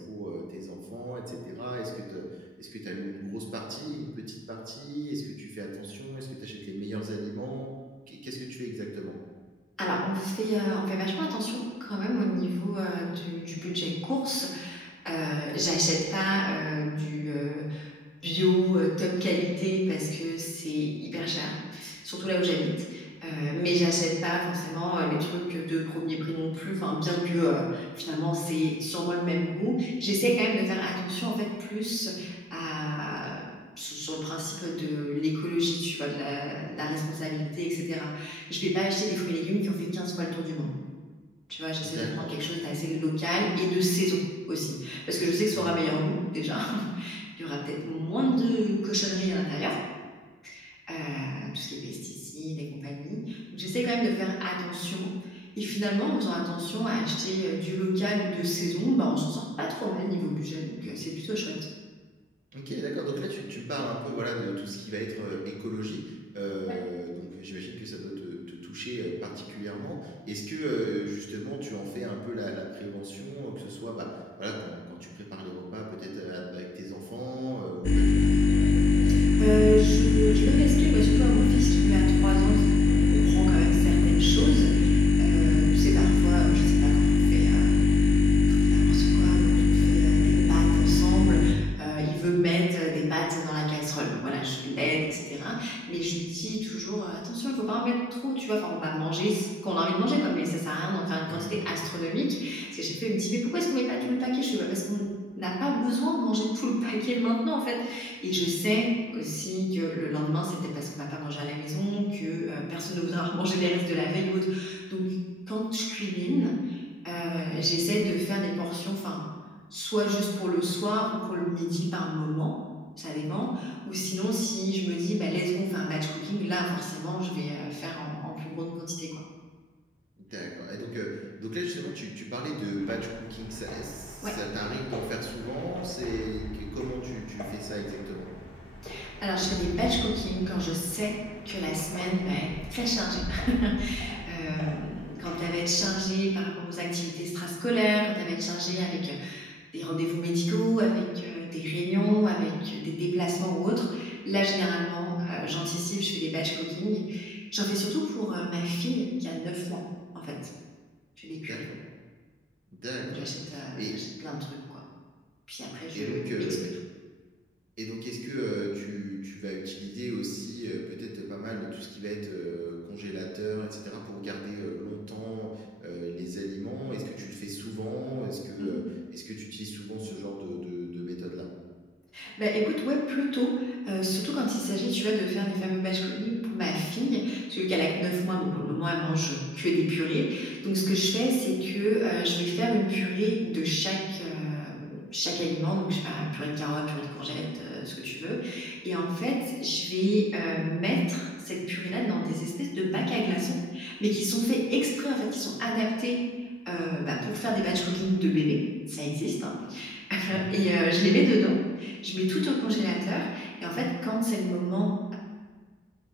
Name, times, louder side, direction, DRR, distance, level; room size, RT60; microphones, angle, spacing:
voice 1, 0.0-7.7 8.1-9.1 41.8-42.3 45.5-45.6 62.5-78.4 101.3-101.7 130.2-138.3 161.4-161.8 162.7-164.0 165.9-166.7 167.8-178.8 179.1-181.5 210.3-210.5, right 1 dB, 50° right, -1 dB, 1.0 m, -36 dB
voice 2, 9.8-33.5 33.8-40.7 41.5-44.2 44.5-49.8 50.4-61.5 66.7-66.8 79.0-82.7 83.1-88.1 88.5-105.0 105.4-115.2 115.5-119.2 119.7-122.5 123.0-129.1 134.2-134.3 138.8-141.2 141.5-159.8 160.1-160.4 161.2-161.7 163.0-164.8 165.5-166.6 178.6-178.8 182.1-208.6 208.9-215.1, equal, ahead, -10 dB, 1.9 m, -29 dB
sound 1, 77.8-91.5, left 4 dB, 85° left, 0.5 m, -21 dB
sound 2, 132.7-146.0, equal, 35° left, 1.2 m, -41 dB
8.4 x 3.7 x 3.2 m, 1.4 s
head